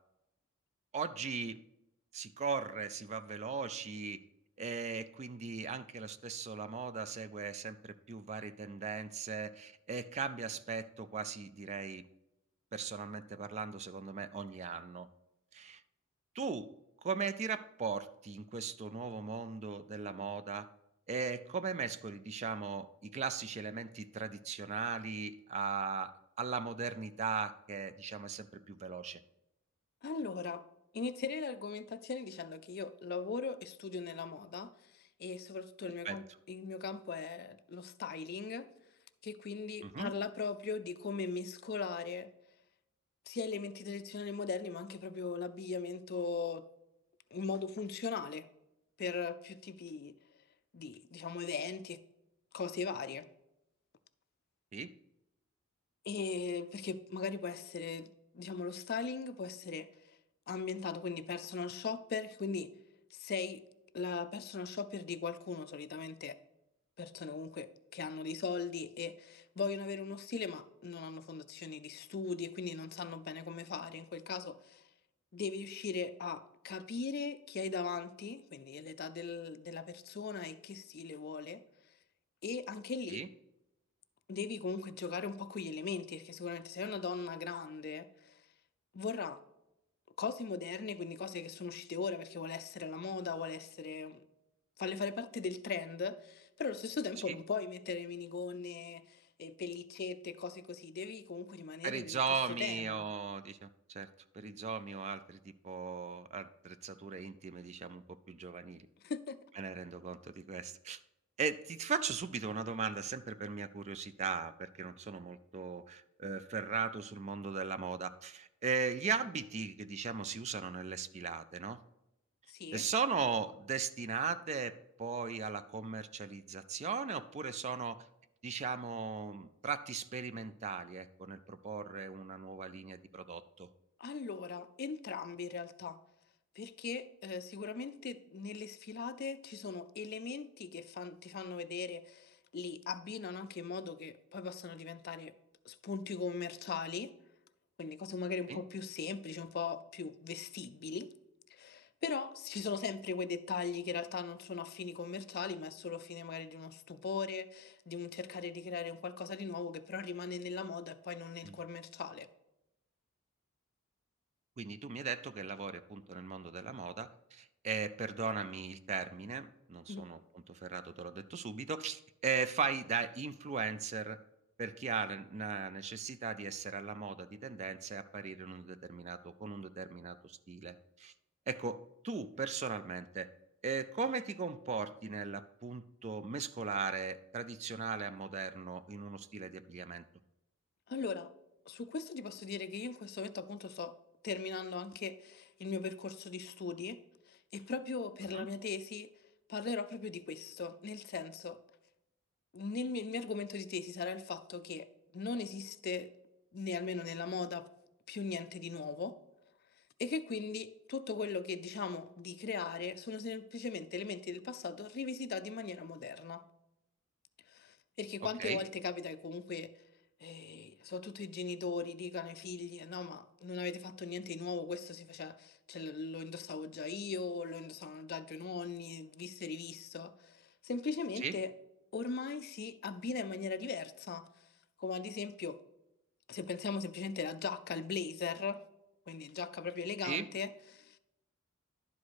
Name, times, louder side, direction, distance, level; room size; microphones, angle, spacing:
voice 1, 0.9-1.6 2.1-4.2 4.6-12.0 12.7-15.1 15.5-15.8 16.4-16.7 17.0-20.7 21.1-29.2 36.0-36.2 39.8-40.1 54.7-54.9 83.1-83.3 97.3-97.4 101.8-104.1 104.3-108.9 109.6-111.0 111.4-121.8 122.7-128.0 128.4-133.7 148.5-148.6 161.4-161.6 164.6-174.2 174.6-181.1 181.5-183.3 183.6-190.0 198.3-198.5 218.4-218.6 231.2-231.4 240.0-240.3, right 5 dB, 35° right, 0.3 m, -38 dB
voice 2, 30.0-30.6 30.9-38.7 39.2-42.3 43.3-46.6 47.3-48.5 49.0-50.1 50.7-52.0 52.5-53.3 56.1-58.1 58.3-59.9 60.5-62.7 63.1-63.6 63.9-66.4 67.0-74.8 75.3-81.6 82.4-83.2 84.3-88.3 88.9-89.4 90.2-94.2 94.8-102.2 102.6-103.1 109.0-109.4 122.5-122.8 134.0-136.0 136.6-145.3 145.7-147.1 147.8-151.1 151.5-162.3 169.9-170.1 190.9-191.3 191.7-193.9 194.2-197.0 197.3-199.1 199.5-201.6 202.5-204.9 205.1-206.1 206.5-207.7 208.1-209.1 210.0-216.4 217.5-219.7 220.2-231.5 231.9-234.3 234.8-235.6 236.3-238.6 239.1-241.0, left 5 dB, 50° left, 0.4 m, -39 dB
11.5 x 4.8 x 4.1 m
head